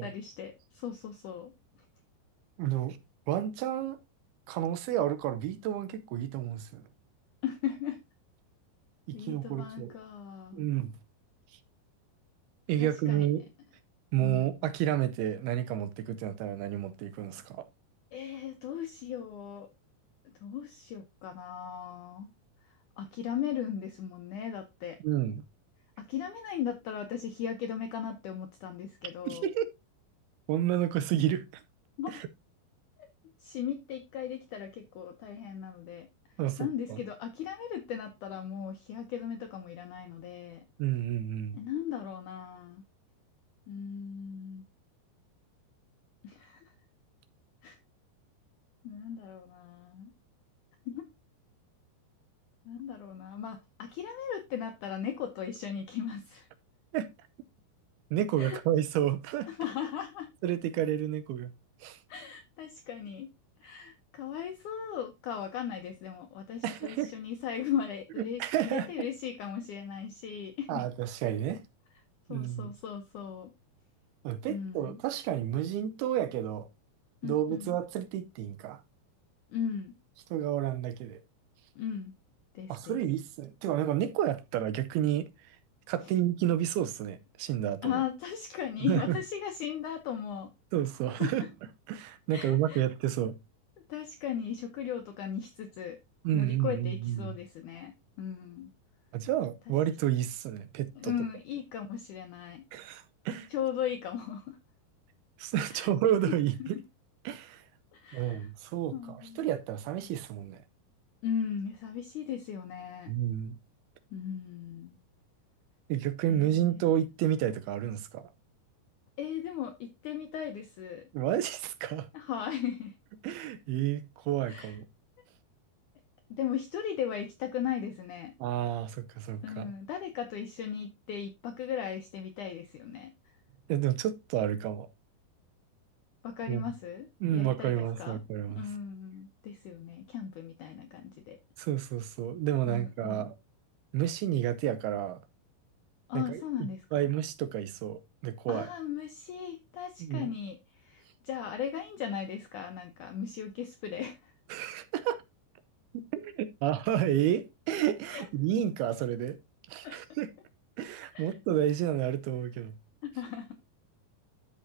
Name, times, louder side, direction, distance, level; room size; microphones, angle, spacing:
voice 1, 0.0-1.5 7.4-8.0 9.1-10.7 12.8-13.3 14.2-14.8 18.1-19.7 20.4-22.3 23.0-25.0 26.0-29.5 32.0-32.2 33.4-36.1 36.6-40.6 41.5-42.8 43.7-44.6 46.2-46.7 47.6-47.8 48.8-50.1 50.8-51.1 52.6-56.5 58.4-58.6 59.5-60.3 62.1-63.3 63.6-70.8 72.3-73.5 74.5-75.0 77.2-77.7 79.5-79.9 81.7-82.1 82.5-83.0 87.8-90.5 91.2-91.3 92.3-92.8 93.9-96.0 96.3-97.9 98.2-98.7 101.0-102.6 103.5-104.6 105.7-105.9 106.3-106.4 106.6-106.7 107.9-108.5 108.9-109.5 111.2-113.1 114.1-115.0 116.3-116.9 119.2-121.1 122.1-122.9 124.5-124.8 126.3-128.3 129.4-133.1 136.2-138.2 138.5-141.4 142.7-143.3 146.1-147.1 148.5-154.3 158.1-158.3 159.8-160.0 161.1-161.4 163.0-163.5, left 9 dB, 85° left, 1.7 m, -37 dB
voice 2, 2.6-3.0 3.3-4.0 4.5-6.8 9.1-9.9 10.5-10.9 12.7-13.4 14.1-17.7 25.0-25.4 29.3-29.7 30.5-31.6 32.1-32.3 36.4-37.0 40.8-41.6 56.9-57.1 58.1-59.5 60.4-61.5 61.8-62.0 66.6-67.1 68.4-68.9 70.7-71.6 72.3-72.7 74.2-76.7 77.2-78.8 80.3-81.2 82.7-85.6 85.9-88.0 88.8-89.2 90.7-91.5 91.9-93.4 96.2-97.4 99.1-101.1 102.7-103.5 105.4-106.8 107.3-107.6 108.1-110.6 113.1-113.6 115.9-118.3 121.1-122.1 123.2-124.9 128.4-129.7 133.7-134.9 136.5-136.7 137.2-138.7 141.6-143.3 143.9-145.2 146.1-146.4 146.9-148.7 150.0-150.3 154.5-155.2 155.9-159.4 159.7-160.3 160.8-162.8, right 11 dB, 80° right, 2.5 m, -30 dB
12.5 x 5.6 x 2.6 m
omnidirectional pair, 4.8 m